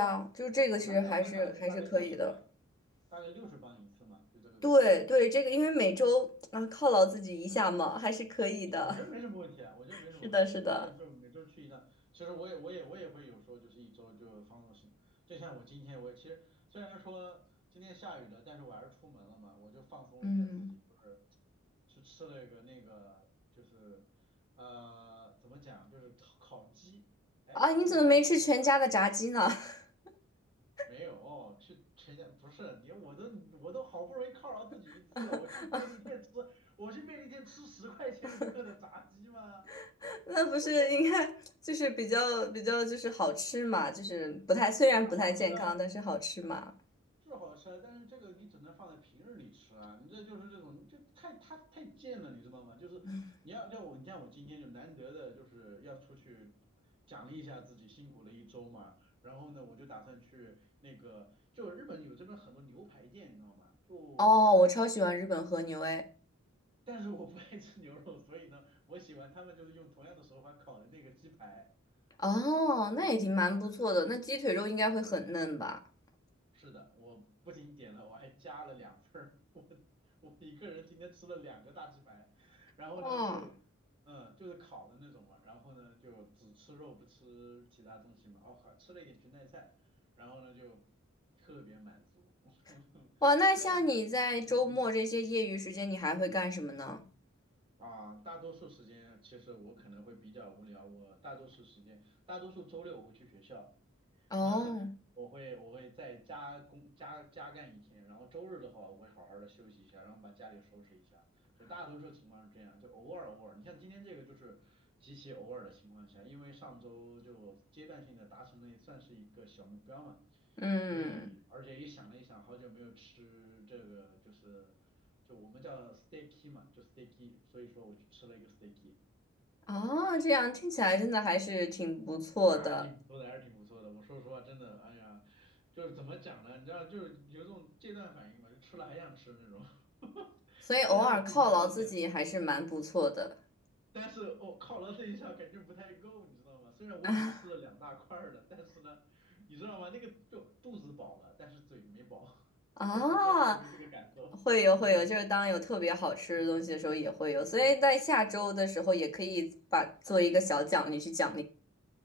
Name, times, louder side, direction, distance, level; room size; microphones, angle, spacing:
voice 1, 0.0-2.3 4.6-9.0 10.2-10.8 20.2-20.7 27.5-29.8 30.8-30.9 35.2-35.3 35.7-35.8 39.7-41.3 41.6-46.7 53.0-53.2 64.2-66.0 72.2-75.8 83.0-83.4 93.2-97.0 104.3-104.9 120.6-121.3 129.7-132.9 140.7-143.3 147.0-147.3 152.8-153.6 154.5-161.4, left 1 dB, 20° left, 1.5 m, -30 dB
voice 2, 0.7-2.4 3.1-4.8 8.7-14.9 15.3-17.4 17.7-21.2 21.9-23.3 23.6-24.0 24.6-27.0 27.5-28.7 30.9-39.7 40.6-40.9 45.0-45.8 47.2-56.5 57.1-64.3 66.9-71.7 73.0-73.1 73.6-73.7 76.5-79.9 80.2-83.5 84.0-89.7 90.2-90.8 91.4-93.2 93.6-94.0 94.4-94.8 97.8-103.7 104.4-104.8 105.2-111.2 111.6-120.2 120.9-124.7 125.3-129.0 132.5-141.9 143.9-152.5 152.9-154.4 154.7-155.0 156.3-156.7 157.3-157.8, right 2 dB, 25° right, 4.8 m, -49 dB
10.5 x 7.5 x 5.3 m
head